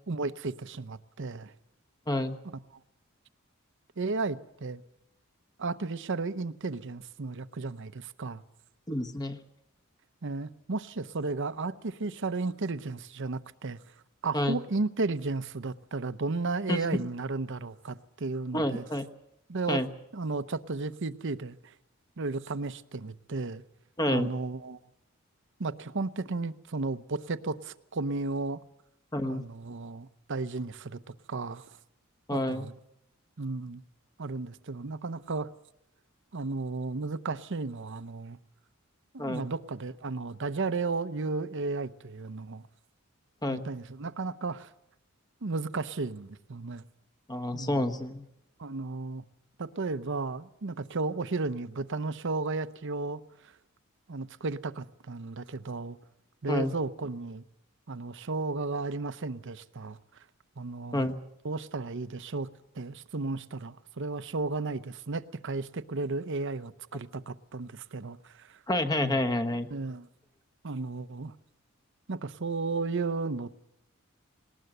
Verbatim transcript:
思いついてしまって、はい。あ エーアイ ってアーティフィシャルインテリジェンスの略じゃないですか。そうですね。えーもしそれがアーティフィシャルインテリジェンスじゃなくて、アはい。ホインテリジェンスだったらどんな エーアイ になるんだろうかっていうのはい。で、はい。それをはい。あのチャット ジーピーティー でいろいろ試してみて、あはい。の、まあ、基本的にそのボケとツッコミをあはい。の大事にするとか、あと、はうん、あるんですけど、なかなかあの難しいのは、あの、い。はまあ、どっい。かであのダジャレを言う エーアイ というのをやはい。りたいんですよ。なかなか難しいんですよね。ああ、そうなんですね。あの、例えば、なんか今日お昼に豚の生姜焼きをあの作りたかったんだけど、冷蔵はい。庫にあの生姜がありませんでした。あの、はい。どうしたらいいでしょうって質問したら、それはしょうがないですねって返してくれる エーアイ を作りたかったんですけど、はい。はい。はい。はい。はい。ええあの、なんかそういうの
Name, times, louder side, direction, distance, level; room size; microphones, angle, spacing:
voice 1, 0.1-1.5 4.0-4.8 5.6-8.4 10.2-13.8 14.2-18.9 19.5-19.8 20.1-21.7 22.2-23.6 24.1-24.8 25.6-28.6 29.2-31.0 31.3-31.6 32.3-32.7 33.4-33.8 34.2-35.5 36.3-38.4 39.1-42.6 43.5-44.7 45.4-46.8 47.5-47.9 48.6-49.2 49.6-53.5 54.1-56.0 56.4-57.4 57.9-60.0 60.6-61.1 61.4-62.5 62.7-68.6 69.0-69.2 69.7-70.1 70.6-71.3 72.1-73.6, right 3 dB, 60° right, 0.8 m, -34 dB
voice 2, 2.1-2.4 8.9-9.4 14.3-14.6 16.7-16.8 18.5-19.1 19.7-19.9 24.0-24.3 29.1-29.4 32.3-32.7 39.2-39.4 43.4-43.7 47.3-48.3 56.5-56.7 60.9-61.2 68.7-69.7, left 1 dB, 20° left, 1.2 m, -29 dB
19.5 x 19.0 x 7.9 m
head